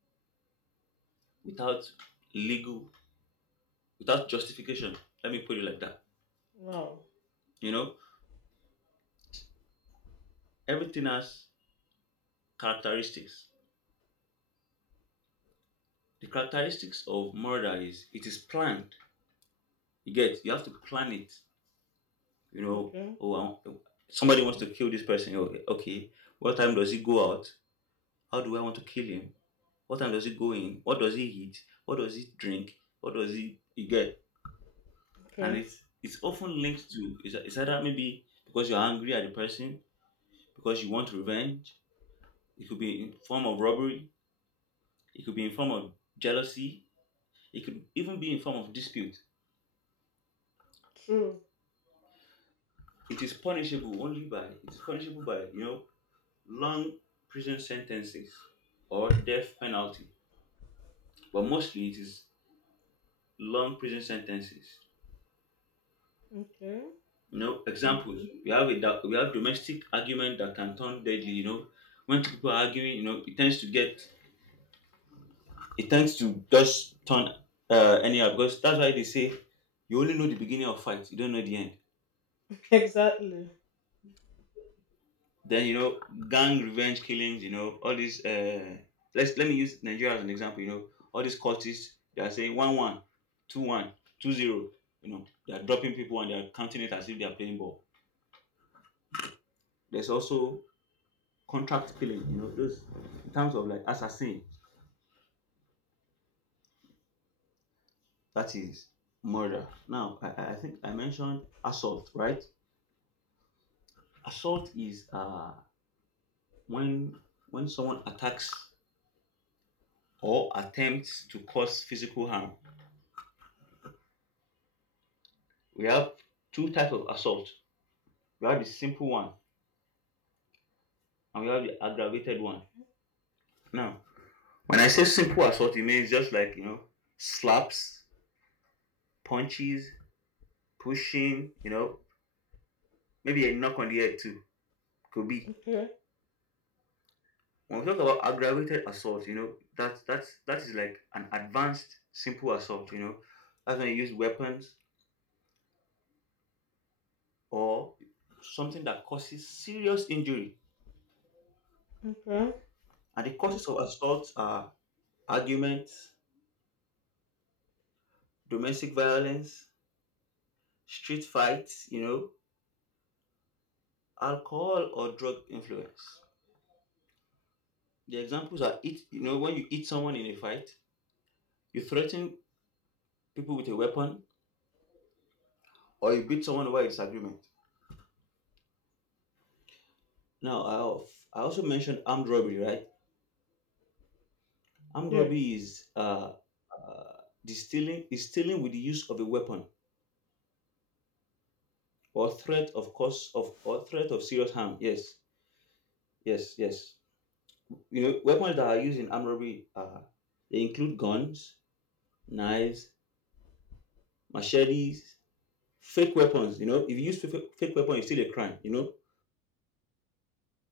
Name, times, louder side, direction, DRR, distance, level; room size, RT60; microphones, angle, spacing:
voice 1, 1.4-1.9 2.3-2.8 4.0-5.9 7.6-7.9 9.3-9.4 10.7-11.4 12.6-13.4 16.3-18.9 20.1-21.2 22.5-22.9 23.2-23.7 24.1-26.0 26.4-27.5 28.3-29.3 29.9-31.5 31.9-32.7 33.0-34.1 35.4-35.8 36.0-38.2 38.5-39.8 40.6-41.6 42.6-44.0 45.2-45.9 46.2-46.8 47.5-49.1 53.1-55.8 56.5-56.9 57.3-58.5 58.9-59.9 61.3-62.2 63.4-64.8 67.3-71.6 72.1-74.1 75.6-77.3 77.7-79.4 79.9-81.7 85.4-88.8 89.1-90.8 91.1-91.9 92.2-93.0 93.5-93.9 94.2-94.6 95.0-95.2 95.5-97.7 99.1-99.3 99.9-100.6 101.5-104.4 108.4-108.8 109.2-112.4 114.2-115.5 116.7-117.2 117.5-118.7 120.2-122.5 125.8-126.1 126.5-127.4 128.4-129.3 131.3-132.6 133.7-134.3 134.7-136.8 137.2-138.0 139.3-139.9 140.8-141.9 143.2-144.4 145.1-145.4 147.7-149.5 149.8-151.8 152.1-153.1 153.7-154.7 157.5-157.9 158.4-160.5 163.2-164.7 165.3-166.1 168.5-169.6 170.9-172.3 174.2-176.2 178.1-180.6 181.7-182.3 183.4-184.2 186.0-187.3 190.4-191.0 191.3-192.8 194.9-196.3 196.7-197.1 197.4-199.6 202.2-205.1 206.3-206.9 207.9-210.0 210.5-211.5 212.3-212.8 214.3-215.0 215.8-218.9, left 4 dB, 70° left, 6 dB, 3.5 m, -30 dB
voice 2, 6.6-7.0 22.9-23.1 35.4-35.6 51.1-51.4 66.3-66.9 82.7-83.5 145.7-145.9 162.0-162.5 195.1-195.3, left 9 dB, 55° left, 6 dB, 2.0 m, -28 dB
15.0 x 6.0 x 3.7 m, 0.25 s
figure-of-eight pair, 75°, 46 cm